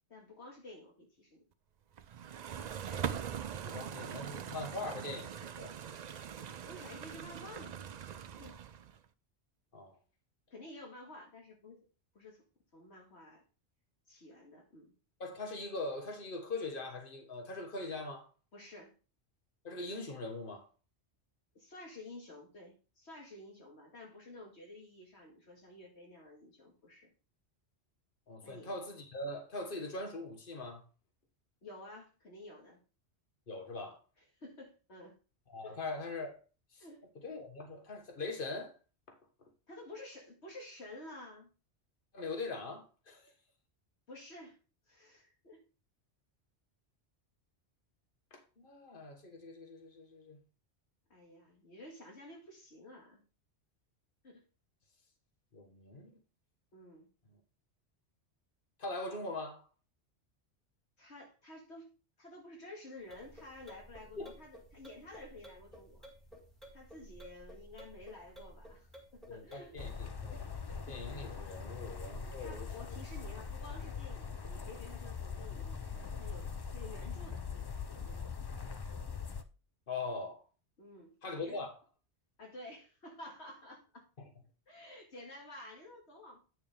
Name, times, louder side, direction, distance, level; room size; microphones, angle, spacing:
voice 1, 0.1-1.4 3.8-4.0 6.4-7.8 8.4-8.6 10.5-11.8 12.1-12.4 12.7-13.4 14.1-14.9 18.5-18.9 21.5-27.1 28.4-28.8 31.6-32.8 34.4-35.1 35.6-35.8 36.8-37.0 39.7-41.5 44.1-44.6 44.9-45.6 51.1-53.2 54.2-54.4 56.7-57.1 61.0-61.9 62.2-66.1 66.7-68.9 69.1-69.8 72.2-78.3 80.8-81.7 82.4-84.0 84.7-86.4, left 2 dB, 70° left, 2.2 m, -51 dB
sound 1, 2.0-9.0, right 8 dB, 55° right, 0.5 m, -42 dB
voice 2, 2.9-3.4 3.6-5.7 9.7-10.0 15.2-18.3 19.6-20.7 28.3-30.8 33.5-34.0 35.5-36.4 36.7-36.8 37.2-38.7 42.1-43.3 48.3-50.4 55.5-56.1 58.8-59.6 64.2-64.3 69.3-70.4 70.9-72.7 79.9-80.4 81.2-81.7 84.2-84.3, left 2 dB, 50° left, 1.7 m, -42 dB
sound 2, 63.0-69.9, equal, ahead, 2.0 m, -55 dB
sound 3, 69.8-79.4, left 6 dB, 35° left, 0.4 m, -42 dB
8.9 x 6.6 x 3.6 m
omnidirectional pair, 1.2 m